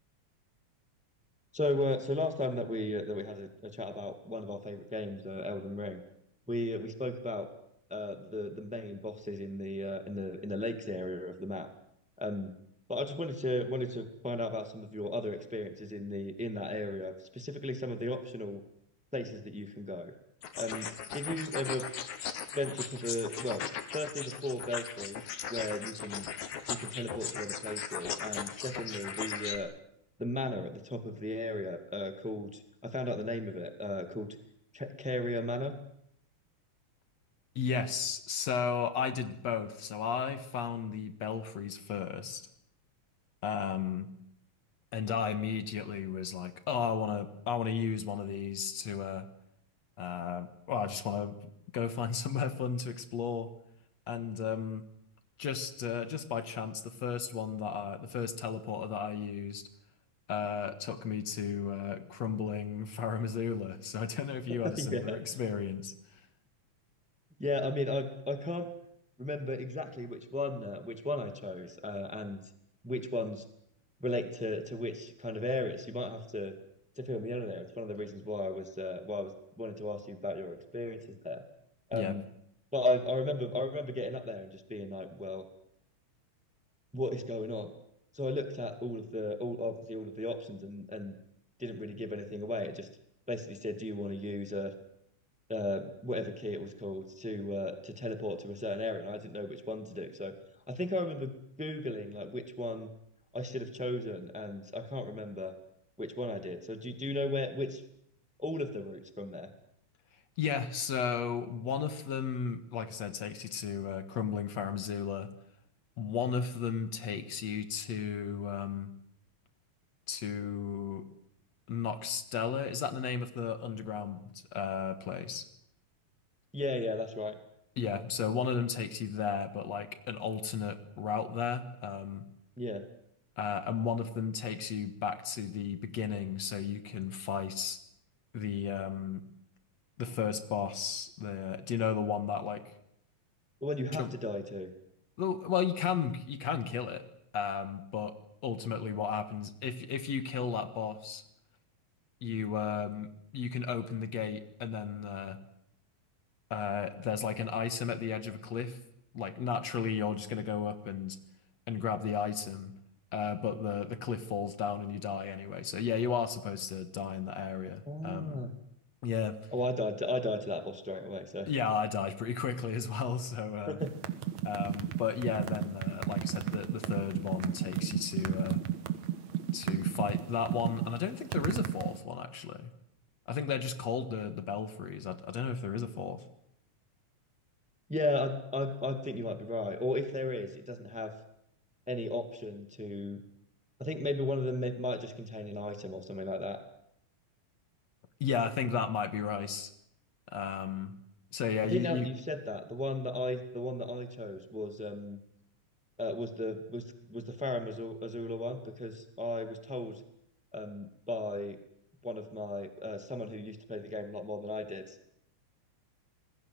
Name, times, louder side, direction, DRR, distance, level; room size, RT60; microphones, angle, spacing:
voice 1, 1.5-6.0 6.5-7.5 7.9-11.7 12.2-12.5 12.9-18.6 19.1-20.1 20.5-21.8 22.5-23.6 23.9-26.3 26.7-29.7 30.2-34.4 34.7-35.7 64.6-65.4 67.4-68.7 69.2-72.4 72.8-73.4 74.0-76.6 77.0-81.4 81.9-82.2 82.7-85.4 86.9-87.7 88.1-91.2 91.6-92.9 93.3-94.7 95.5-100.3 100.7-101.3 101.6-102.9 103.3-105.5 106.0-107.8 108.4-109.5 126.5-127.3 132.6-132.8 143.6-144.7 167.9-168.5 169.5-171.5 173.7-173.9 187.9-191.1 191.9-193.2 193.8-196.6 201.6-205.2 206.0-210.0 210.5-211.6 212.0-215.1, left 1 dB, 5° right, 8 dB, 1.8 m, -35 dB
sound 1, 20.4-29.6, left 8 dB, 85° left, 3.2 m, -38 dB
voice 2, 37.6-42.4 43.4-44.1 44.9-49.3 50.0-53.5 54.1-54.9 55.4-59.6 60.3-66.2 81.9-82.2 110.4-115.3 116.0-118.9 120.1-121.0 121.7-125.4 127.8-132.2 133.4-137.8 138.3-139.2 140.0-142.6 144.0-144.1 145.2-147.0 147.3-148.1 148.4-151.2 152.2-155.4 156.5-158.8 159.1-161.2 161.7-162.7 163.1-168.4 169.0-169.4 171.5-173.8 174.4-178.6 179.5-182.7 183.3-186.2 198.2-199.7 200.3-200.9 201.3-202.1, left 7 dB, 65° left, 11 dB, 2.7 m, -34 dB
sound 2, 173.8-182.0, right 11 dB, 70° right, 2.6 m, -33 dB
26.0 x 20.5 x 8.0 m, 0.72 s
omnidirectional pair, 3.3 m